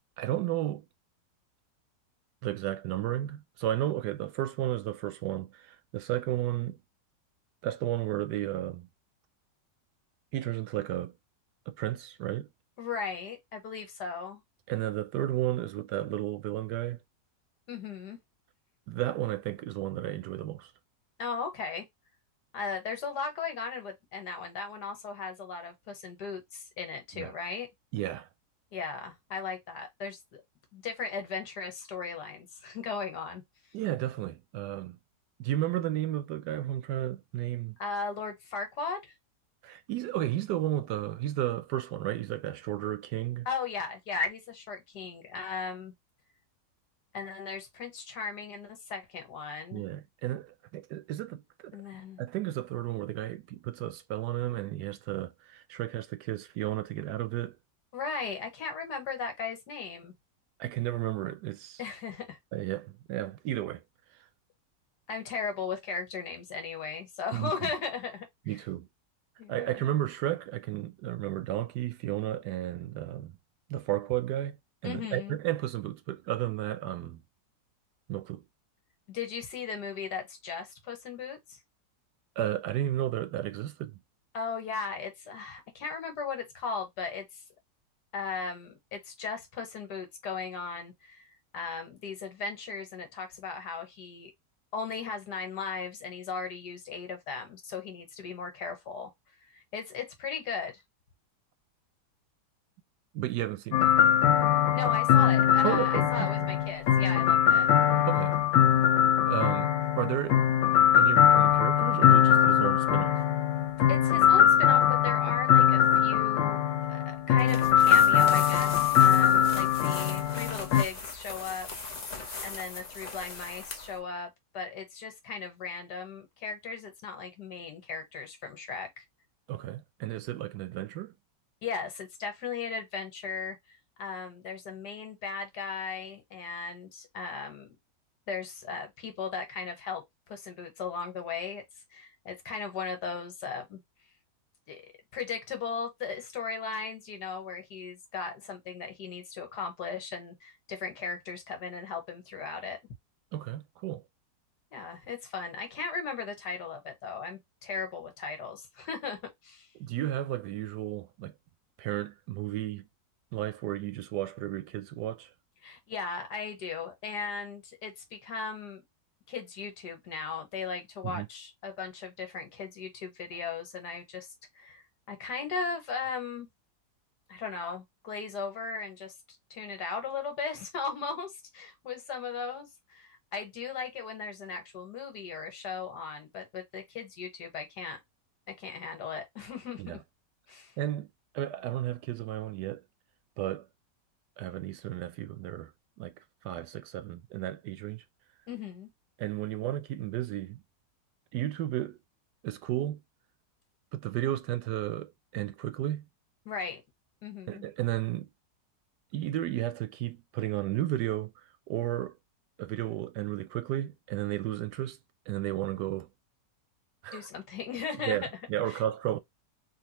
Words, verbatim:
I don't know the exact numbering. So I know, okay, the first one is the first one. The second one, that's the one where the uh he turns into like a a prince, right? Right, I believe so. And then the third one is with that little villain guy. Mm-hmm. That one I think is the one that I enjoy the most. Oh, okay. Uh, there's a lot going on in with in that one. That one also has a lot of Puss in Boots in it too, Yeah. right? Yeah. Yeah, I like that. There's different adventurous storylines going on. Yeah, definitely. Um, do you remember the name of the guy who I'm trying to name? Uh, Lord Farquaad? He's okay, he's the one with the he's the first one, right? He's like that shorter king. Oh yeah, yeah, he's a short king. Um, and then there's Prince Charming in the second one. Yeah. And I think is it the And I then think it's the third one where the guy puts a spell on him and he has to Shrek has to kiss Fiona to get out of it. right, I can't remember that guy's name. I can never remember it. It's uh, yeah, yeah, either way. I'm terrible with character names anyway, so Me too. Me too. I, I can yeah. remember Shrek. I can uh, remember Donkey, Fiona, and um, the Farquaad guy, and, and hmm and Puss in Boots. But other than that, um, no clue. Did you see the movie that's just Puss in Boots? Uh, I didn't even know that that existed. Oh yeah, it's uh, I can't remember what it's called, but it's um it's just Puss in Boots going on um these adventures, and it talks about how he only has nine lives and he's already used eight of them, so he needs to be more careful. It's it's pretty good. But you haven't seen it. No, I saw it. Uh, Oh, I okay. saw it with my kids. Yeah, I loved it. Okay. Um, are there any recurring characters, or is it just his own spin-off? It's his own spin-off, but there are like a few uh, kind of cameo, I guess. Um, like the three little pigs show up, and then the three blind mice show up, but it's just kind of random characters. It's not like main characters from Shrek. Okay. And is it like an adventure? Yes, it's definitely an adventure. Um, there's a main bad guy, and um, there's uh, people that kind of help Puss in Boots along the way. It's it's kind of one of those um, eh, predictable th- storylines, you know, where he's got something that he needs to accomplish, and different characters come in and help him throughout it. Okay, cool. Yeah, it's fun. I can't remember the title of it though. I'm terrible with titles. Do you have like the usual like parent movie life where you just watch whatever your kids watch? Yeah, I do. And it's become kids' YouTube now. They like to Hmm. watch a bunch of different kids' YouTube videos, and I just, I kind of, um, I don't know, glaze over and just tune it out a little bit almost with some of those. I do like it when there's an actual movie or a show on, but with the kids' YouTube, I can't, I can't handle it. Yeah. And I, I don't have kids of my own yet, but I have a niece and a nephew, and they're like five, six, seven in that age range. hmm And when you want to keep them busy, YouTube it is cool, but the videos tend to end quickly. Right. hmm And, and then either you have to keep putting on a new video, or a video will end really quickly, and then they lose interest, and then they want to go, Do something. yeah, yeah, or cause trouble.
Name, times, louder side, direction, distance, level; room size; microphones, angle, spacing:
voice 1, 0.2-0.8 2.4-6.8 7.6-8.9 10.3-11.1 11.7-12.5 14.7-17.0 18.9-20.7 27.1-27.3 27.9-28.3 33.7-35.0 35.4-37.8 39.6-43.5 49.7-51.8 52.2-57.6 60.6-61.8 62.5-63.8 67.3-67.5 68.5-68.9 69.5-73.3 73.7-74.6 74.8-77.2 78.1-78.4 82.4-84.0 103.1-103.9 105.6-106.5 108.0-108.4 109.3-110.4 110.9-113.2 129.5-131.1 153.3-154.0 159.8-161.3 161.8-162.8 163.3-165.3 171.0-171.3 189.8-190.0 190.8-191.1 191.3-192.8 193.4-193.7 194.4-195.7 196.0-196.1 196.4-198.0 199.2-200.6 201.3-202.0 202.4-203.0 203.9-206.0 207.5-208.3 209.1-211.3 211.7-212.2 212.6-215.0 215.3-216.1 217.0-217.2 218.1-219.2, right 13 dB, 75° right, 1.1 m, -33 dB
voice 2, 12.8-14.4 17.7-18.2 21.2-21.9 22.5-27.7 28.7-30.4 30.7-33.4 37.8-39.1 43.5-45.9 47.1-49.8 51.7-52.2 57.9-60.1 61.8-62.4 65.1-68.6 69.4-69.7 74.8-75.4 79.1-81.6 84.3-87.4 88.1-94.3 94.7-99.1 99.5-100.7 104.7-107.7 113.9-116.6 116.9-121.7 122.0-122.1 122.4-129.0 131.6-137.7 138.3-141.6 141.9-143.8 144.7-144.8 145.1-152.8 154.7-159.7 165.6-168.8 169.3-174.3 174.6-176.5 177.3-179.1 179.5-188.0 188.6-190.0 190.5-190.8 198.5-198.9 206.5-206.8 207.2-207.6 217.1-218.2 218.7-218.8, left 5 dB, 70° left, 1.7 m, -37 dB
sound 1, 103.7-120.8, left 9 dB, 90° left, 1.4 m, -22 dB
sound 2, 117.4-124.0, left 3 dB, 40° left, 0.6 m, -40 dB
3.6 x 2.7 x 2.8 m
omnidirectional pair, 1.9 m